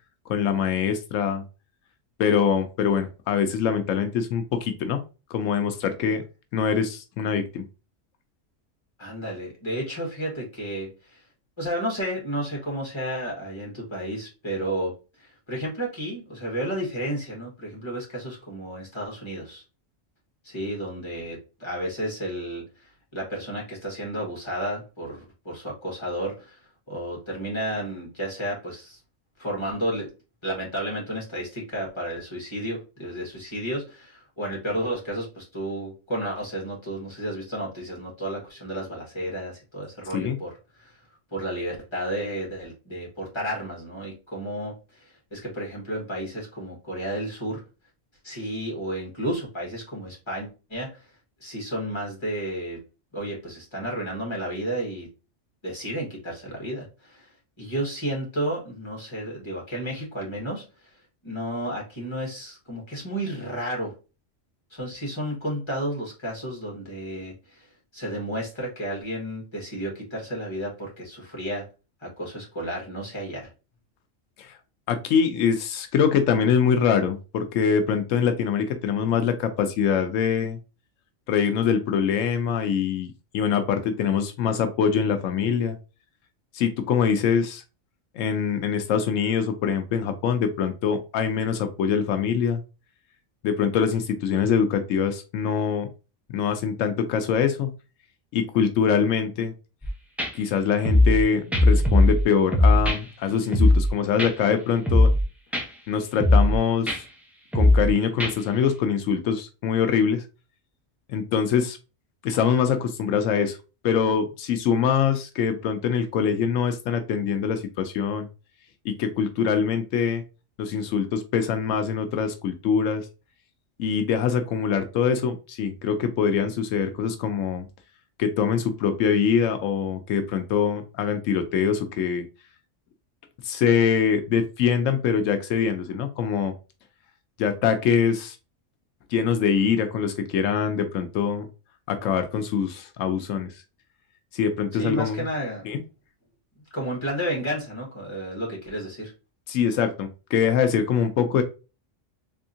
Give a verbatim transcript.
con la maestra, pero, pero bueno, a veces lamentablemente es un poquito, ¿no? Como demostrar que no eres una víctima. Ándale. De hecho, fíjate que, o sea, no sé, no sé cómo sea allá en tu país, pero, por ejemplo, aquí, o sea, veo la diferencia, ¿no? Por ejemplo, ves casos como en Estados Unidos, ¿sí? Donde a veces el, la persona que está siendo abusada por, por su acosador o terminan ya sea pues formando le- lamentablemente una estadística para el suicidio, de, de suicidios, o en el peor de los casos pues tú conoces, ¿no? Tú, no sé si has visto noticias, ¿no? Toda la cuestión de las balaceras y todo ese rollo Sí, por, por la libertad de, de, de portar armas, ¿no? Y cómo es que, por ejemplo, en países como Corea del Sur, sí, o incluso países como España, sí son más de, oye, pues están arruinándome la vida y deciden quitarse la vida. Y yo siento, no sé, digo, aquí en México al menos, no, aquí no es, como que es muy raro. Son, sí son contados los casos donde se demuestra que alguien decidió quitarse la vida porque sufría acoso escolar, no sé allá. aquí es, creo que también es muy raro, porque de pronto en Latinoamérica tenemos más la capacidad de reírnos del problema y, y bueno, aparte tenemos más apoyo en la familia. Si tú como dices en, en Estados Unidos o por ejemplo en Japón, de pronto hay menos apoyo a la familia, de pronto las instituciones educativas no, no hacen tanto caso a eso y culturalmente quizás la gente responde peor a, a esos insultos. Como sabes, acá de pronto nos tratamos con cariño con nuestros amigos con insultos muy horribles, entonces estamos más acostumbrados a eso. Pero si sumas que de pronto en el colegio no están atendiendo la situación y que culturalmente los insultos pesan más en otras culturas y dejas acumular todo eso, sí, creo que podrían suceder cosas como que tomen su propia vida o que de pronto hagan tiroteos o que se defiendan pero ya excediéndose, ¿no? Como ya ataques llenos de ira con los que quieran de pronto acabar con sus abusones. Si de pronto es Sí, más que algo... nada, ¿Sí? como en plan de venganza, ¿no? Co- eh, Es lo que quieres decir. Sí, exacto. Que deja de ser como un poco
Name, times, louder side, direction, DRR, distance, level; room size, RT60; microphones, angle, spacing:
voice 1, 0.3-1.4 2.2-5.0 5.3-6.2 6.5-7.6 40.1-40.4 74.4-74.6 74.9-80.6 81.3-85.8 86.5-87.6 88.1-92.6 93.4-95.9 96.3-97.7 98.3-99.5 100.3-105.1 105.9-107.0 107.5-110.2 111.1-111.8 112.2-113.6 113.8-118.3 118.8-120.2 120.6-123.1 123.8-127.6 128.2-132.2 133.4-136.5 137.4-138.4 139.1-141.5 141.9-143.6 144.3-145.2 145.6-145.8 149.5-151.4, left 7 dB, 85° left, 7 dB, 0.9 m, -24 dB
voice 2, 9.0-11.2 11.6-19.6 20.4-26.6 26.9-29.0 29.4-30.1 30.4-41.0 41.3-47.6 48.2-51.1 51.4-52.8 53.1-55.1 55.6-57.3 57.6-60.9 61.2-63.9 64.7-71.7 72.0-73.5 144.7-145.7 146.7-149.1, right 1 dB, 20° left, -3 dB, 1.6 m, -32 dB
sound 1, 99.8-99.9 100.2-100.3 100.8-101.2 101.5-102.2 102.5-103.0 103.5-103.9 104.2-104.3 104.9-105.2 105.5-105.6 106.2-106.6 106.9-107.0 107.5-107.9 108.2-108.3, left 1 dB, ahead, 0.7 m, -18 dB
3.5 x 3.5 x 2.7 m, 0.31 s
omnidirectional pair, 1.3 m